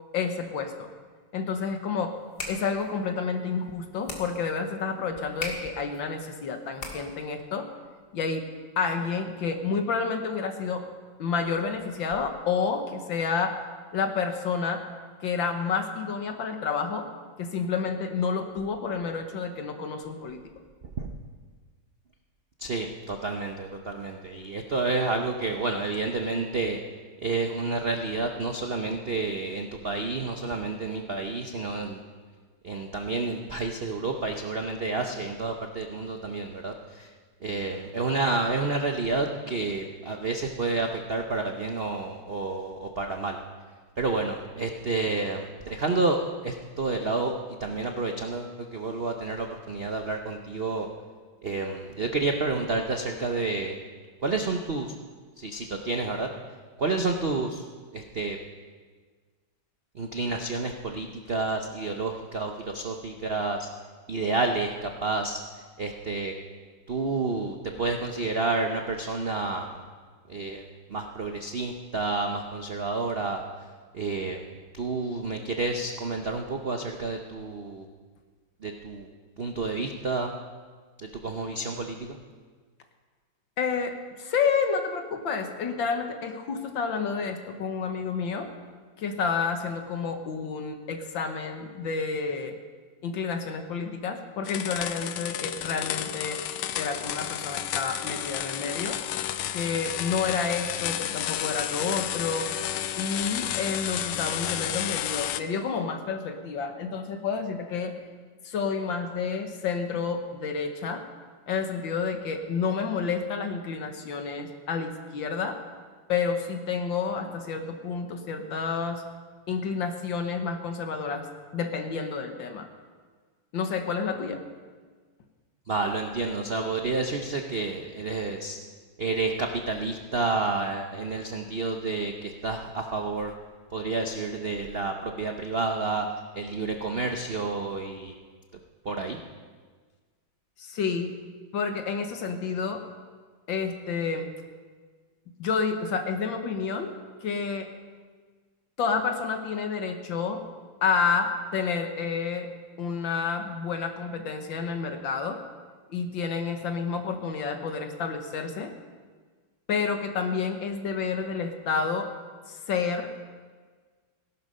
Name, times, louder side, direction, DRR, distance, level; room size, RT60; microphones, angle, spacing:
voice 1, 0.1-0.9 1.3-2.1 2.5-7.7 8.1-8.4 8.8-10.8 11.2-13.6 13.9-14.8 15.2-17.1 17.4-20.4 83.6-88.5 89.0-92.6 93.0-96.4 96.8-99.0 99.5-102.5 103.0-107.9 108.5-111.0 111.5-115.6 116.1-119.0 119.5-121.3 121.5-122.7 123.5-124.4 140.6-141.1 141.5-142.8 143.5-144.3 145.4-146.9 147.2-147.7 148.8-150.4 150.8-152.5 152.8-155.4 155.9-158.7 159.7-162.1 162.5-163.2, left 5 dB, 70° left, 6 dB, 1.8 m, -29 dB
sound 1, 2.1-7.3, left 2 dB, 55° left, 2.5 m, -41 dB
voice 2, 22.6-26.8 27.2-32.0 32.6-37.1 37.4-43.4 44.0-47.3 47.6-50.9 51.4-53.8 54.2-54.9 55.4-56.3 56.8-57.6 57.9-58.4 59.9-63.7 64.1-65.4 65.8-66.3 66.9-69.8 70.3-70.6 70.9-73.4 73.9-74.4 74.7-77.9 78.6-79.1 79.4-80.3 81.0-82.2 125.7-128.6 129.0-133.3 133.7-136.1 136.3-138.1 138.8-139.2, right 3 dB, 60° right, 3 dB, 0.6 m, -29 dB
sound 2, 94.4-105.4, left 11 dB, 90° left, 1.5 m, -31 dB
17.0 x 11.5 x 5.4 m, 1.5 s
omnidirectional pair, 2.3 m